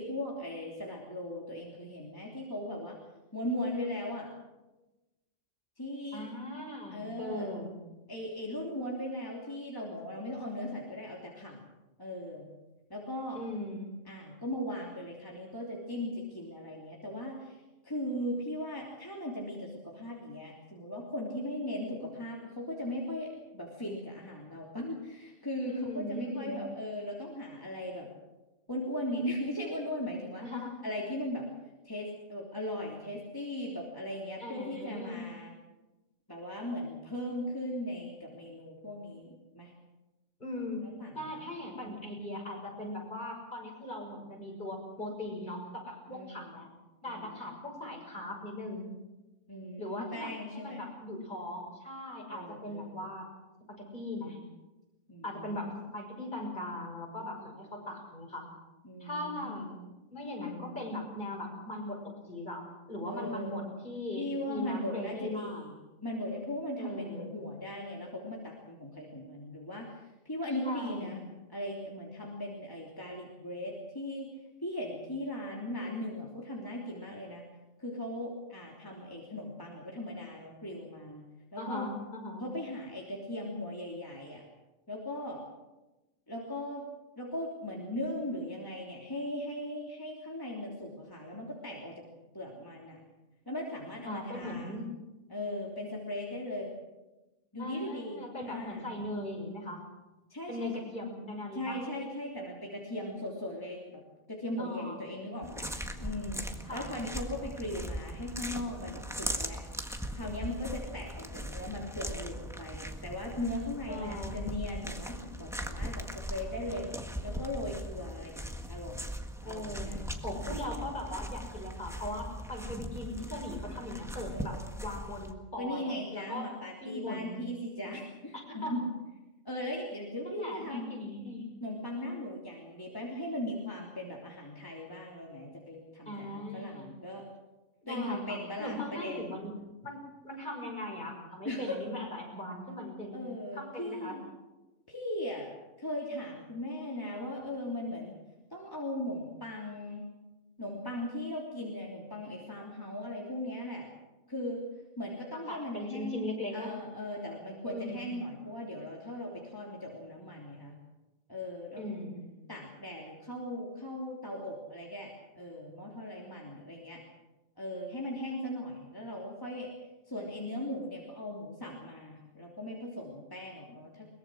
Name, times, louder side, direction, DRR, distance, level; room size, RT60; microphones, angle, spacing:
voice 1, 0.0-3.0 3.3-4.3 5.8-6.2 6.9-7.5 8.1-11.6 12.0-12.5 12.9-13.4 14.1-28.1 28.7-30.4 30.8-31.4 31.8-35.5 36.3-39.7 40.5-41.5 46.1-46.5 47.1-47.4 49.5-50.8 52.3-53.0 55.1-55.8 58.8-59.6 63.0-63.7 64.2-71.2 71.5-74.3 74.6-77.4 77.8-81.2 81.5-81.9 82.4-84.4 84.9-85.4 86.3-86.8 87.2-92.0 92.3-93.0 93.4-94.8 95.3-96.7 97.5-98.9 100.3-100.7 101.5-104.0 104.3-105.7 106.0-106.4 106.7-109.6 110.1-116.9 117.2-118.3 118.7-119.1 119.4-120.1 120.4-120.7 124.3-124.7 125.6-128.8 129.4-131.0 131.6-137.2 137.9-139.3 141.4-141.8 143.1-144.2 144.9-145.5 145.8-148.2 148.5-150.0 150.6-153.9 154.3-154.6 155.0-160.7 161.3-161.8 162.5-165.1 165.3-167.0 167.6-169.7 170.1-174.1, left 1 dB, 15° left, -3 dB, 3.2 m, -38 dB
voice 2, 6.1-7.7 13.3-13.9 25.7-26.6 30.4-30.8 34.4-35.3 40.4-40.9 41.1-46.7 47.0-48.9 49.8-53.3 53.7-54.4 55.2-58.4 59.0-59.8 60.1-62.0 62.3-65.6 66.8-67.3 70.6-71.2 81.6-82.4 94.1-94.9 97.6-99.8 100.5-101.8 104.6-105.0 106.7-106.9 113.9-114.4 119.4-119.9 120.2-126.5 126.8-127.4 128.6-128.9 130.2-131.5 136.1-136.9 137.8-138.2 138.6-139.5 139.8-140.0 140.2-143.2 143.5-144.1 155.5-156.7 157.6-158.1 161.8-162.2, left 1 dB, 40° left, 0 dB, 6.4 m, -39 dB
Footsteps sand and marble, 105.4-125.3, equal, ahead, 1.6 m, -39 dB
22.5 x 21.5 x 6.4 m, 1.1 s
omnidirectional pair, 1.3 m